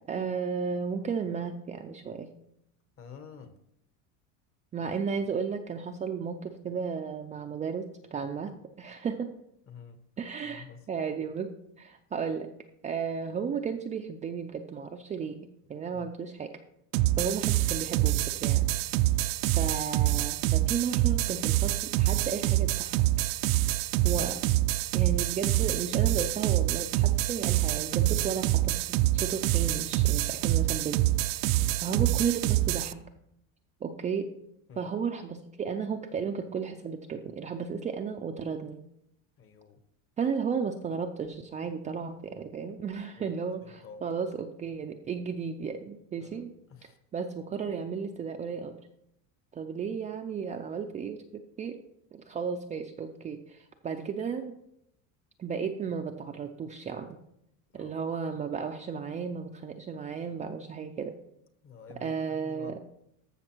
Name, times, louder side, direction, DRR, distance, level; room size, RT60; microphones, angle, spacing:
voice 1, 0.1-2.3 4.7-9.3 10.2-11.5 11.8-12.5 12.8-16.5 17.2-18.7 19.5-23.0 24.0-24.4 24.9-28.9 29.1-31.5 31.8-33.0 33.8-34.3 34.8-38.8 40.2-46.5 47.1-48.7 49.5-51.8 52.1-54.5 55.4-57.1 57.7-61.1 62.0-62.8, right 6 dB, 20° right, 4 dB, 0.4 m, -34 dB
voice 2, 3.0-3.5 9.7-10.0 10.4-10.8 15.9-16.1 17.4-17.5 19.5-19.6 31.5-31.7 34.7-34.9 39.4-39.8 43.2-43.3 43.6-44.0 46.2-47.0 57.7-57.9 61.6-62.8, left 6 dB, 35° left, 9 dB, 1.1 m, -49 dB
sound 1, 16.9-32.9, right 15 dB, 70° right, 0.6 m, -26 dB
14.0 x 6.4 x 4.5 m, 0.79 s
cardioid pair, 150°, 39 cm